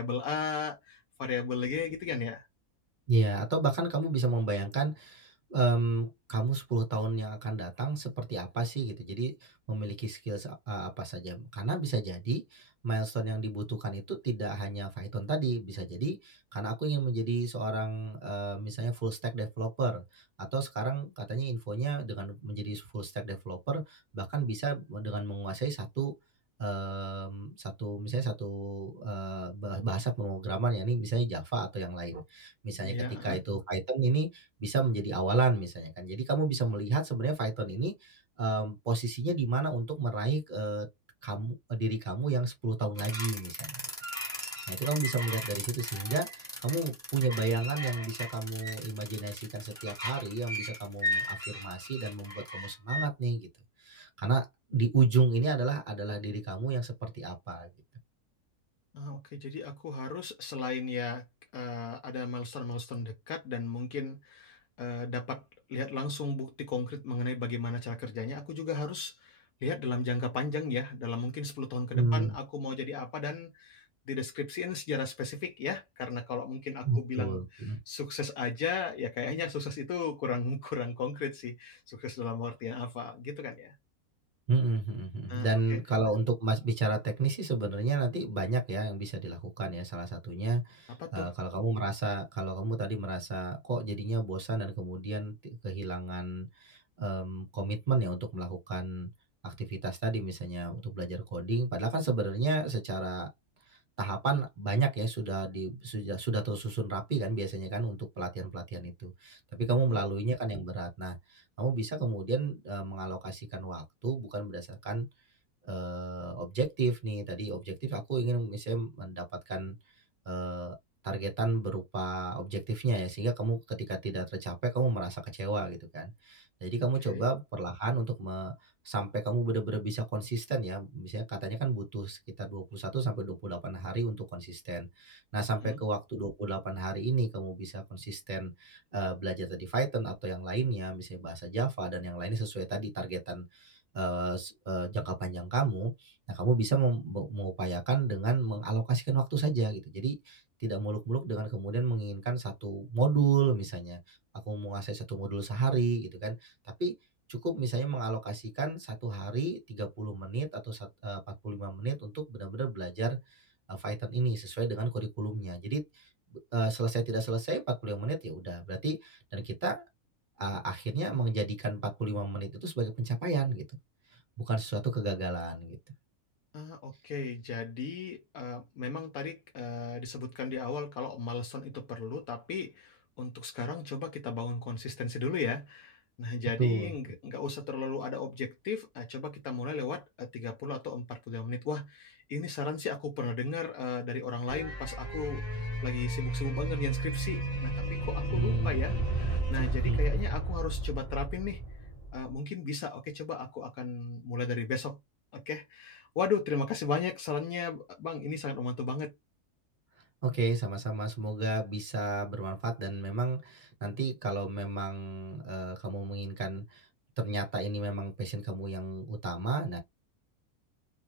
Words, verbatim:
Variabel A, variabel Y gitu kan ya? Iya, atau bahkan kamu bisa membayangkan, mmm, kamu sepuluh tahun yang akan datang seperti apa sih gitu. Jadi memiliki skills, eee, apa saja. Karena bisa jadi milestone yang dibutuhkan itu tidak hanya Python tadi, bisa jadi karena aku ingin menjadi seorang, eee, misalnya full stack developer atau sekarang katanya infonya dengan menjadi full stack developer bahkan bisa dengan menguasai satu, mmm, satu misalnya satu, eee, ba bahasa pemrograman yakni misalnya Java atau yang lain. Misalnya Iya, ketika heeh. itu Python ini bisa menjadi awalan misalnya kan. Jadi kamu bisa melihat sebenarnya Python ini, mmm, posisinya di mana untuk meraih, eee, kamu eee, diri kamu yang sepuluh tahun lagi misalnya gitu. Nah itu kamu bisa melihat dari situ sehingga kamu punya bayangan yang bisa kamu imajinasikan setiap hari, yang bisa kamu afirmasi dan membuat kamu semangat nih gitu. Karena di ujung ini adalah adalah diri kamu yang seperti apa gitu. Oh, oke. Jadi aku harus selain ya, eee, ada milestone-milestone dekat dan mungkin, eee, dapat lihat langsung bukti konkret mengenai bagaimana cara kerjanya, aku juga harus lihat dalam jangka panjang ya, dalam mungkin sepuluh tahun ke depan Mmm. aku mau jadi apa dan dideskripsiin secara spesifik ya. Karena kalau mungkin aku bilang Betul, mhm. sukses aja, ya kayaknya sukses itu kurang kurang konkret sih. Sukses dalam artian apa, gitu kan ya? Mhm mhm mhm. Ah, Dan oke. kalau untuk Mas bicara teknis sih sebenarnya nanti banyak ya yang bisa dilakukan ya. Salah satunya, Apa eee, tuh? kalau kamu merasa kalau kamu tadi merasa kok jadinya bosan dan kemudian ti kehilangan, mmm, komitmen ya untuk melakukan aktivitas tadi misalnya untuk belajar coding. Padahal kan sebenarnya secara tahapan banyak ya sudah di sudah sudah tersusun rapi kan biasanya kan untuk pelatihan-pelatihan itu. Tapi kamu Betul. melaluinya kan yang berat. Nah, kamu bisa kemudian, eee, mengalokasikan waktu bukan berdasarkan, eee, objektif nih. Tadi objektif aku ingin misalnya mendapatkan, eee, targetan berupa objektifnya ya, sehingga kamu ketika tidak tercapai kamu merasa kecewa gitu kan. Jadi kamu Oke. coba perlahan untuk me sampai kamu benar-benar bisa konsisten ya, misalnya katanya kan butuh sekitar dua puluh satu sampai dua puluh delapan hari untuk konsisten. Nah, sampai ke Mhm. waktu dua puluh delapan hari ini kamu bisa konsisten, eee, belajar tadi Python atau yang lainnya, misalnya bahasa Java dan yang lainnya sesuai tadi targetan, eee, s eee, jangka panjang kamu. Nah, kamu bisa mem me mengupayakan dengan mengalokasikan waktu saja gitu. Jadi tidak muluk-muluk dengan kemudian menginginkan satu modul misalnya, aku menguasai satu modul sehari gitu kan. Tapi cukup misalnya mengalokasikan satu hari tiga puluh menit atau sat eee, empat puluh lima menit untuk benar-benar belajar, eee, Python ini sesuai dengan kurikulumnya. Jadi, eee, selesai tidak selesai empat puluh lima menit ya udah berarti dan kita, eee, akhirnya menjadikan empat puluh lima menit itu sebagai pencapaian gitu, bukan sesuatu kegagalan gitu. Ah, oke. Jadi, eee, memang tadi, eee, disebutkan di awal kalau milestone itu perlu, tapi untuk sekarang coba kita bangun konsistensi dulu ya. Nah, jadi Betul. nggak nggak usah terlalu ada objektif, eee, coba kita mulai lewat, eee, tiga puluh atau empat puluh lima menit. Wah, ini saran sih aku pernah dengar, eee, dari orang lain pas aku lagi sibuk-sibuk banget ngerjain skripsi. Nah, tapi kok aku lupa ya. Mmm, Nah, jadi mhm. kayaknya aku harus coba terapin nih. Eee, mungkin bisa, oke coba aku akan mulai dari besok, oke. Waduh, terima kasih banyak sarannya, Bang, ini sangat membantu banget. Oke, sama-sama. Semoga bisa bermanfaat dan memang nanti kalau memang, eee, kamu menginginkan ternyata ini memang passion kamu yang utama, nah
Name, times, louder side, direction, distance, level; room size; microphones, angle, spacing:
voice 1, 0.0-2.5 32.8-33.4 58.9-61.2 61.5-65.4 65.7-83.7 85.3-85.8 91.0-91.3 109.9-110.0 127.0-127.3 135.6-135.8 176.5-205.0 205.3-209.1, left 5 dB, 80° left, 1.1 m, -35 dB
voice 2, 3.1-26.1 26.6-40.9 41.2-43.9 44.3-53.5 53.8-57.7 71.9-72.3 76.8-77.8 84.5-99.1 99.4-103.3 103.7-115.1 115.6-119.8 120.3-120.8 121.0-154.2 154.5-156.5 156.8-156.9 157.3-169.8 170.4-173.6 174.1-175.8 186.6-186.9 198.3-199.0 199.8-200.2 210.2-216.9 217.2-219.8, right 3 dB, 45° right, 0.7 m, -32 dB
sound 1, 43.0-53.1, left 1 dB, 5° left, 0.6 m, -37 dB
sound 2, 194.5-202.3, right 2 dB, 30° left, 1.1 m, -32 dB
2.4 x 2.4 x 3.0 m
omnidirectional pair, 1.6 m